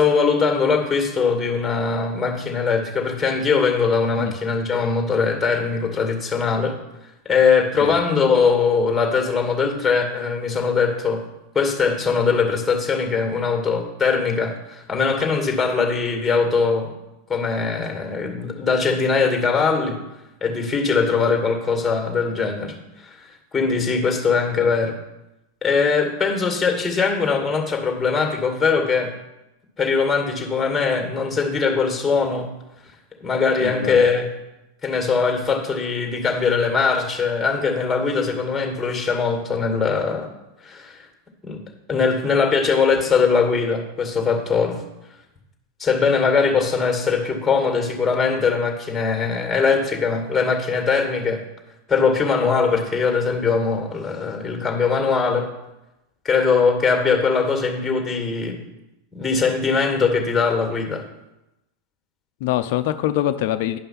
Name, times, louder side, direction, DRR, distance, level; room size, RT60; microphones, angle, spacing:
voice 1, 0.0-6.8 7.3-11.2 11.5-16.9 17.3-20.0 20.4-23.3 23.5-25.0 25.6-29.1 29.8-32.5 33.2-34.3 34.8-40.3 40.6-41.1 41.4-41.6 41.9-44.8 45.8-51.4 51.9-55.5 56.2-58.6 59.1-61.0, left 5 dB, 15° left, 3 dB, 2.3 m, -21 dB
voice 2, 33.6-34.0 62.4-63.8, left 13 dB, 60° left, 9 dB, 0.6 m, -24 dB
10.5 x 5.5 x 5.8 m, 0.96 s
hypercardioid pair, 100°, 0 cm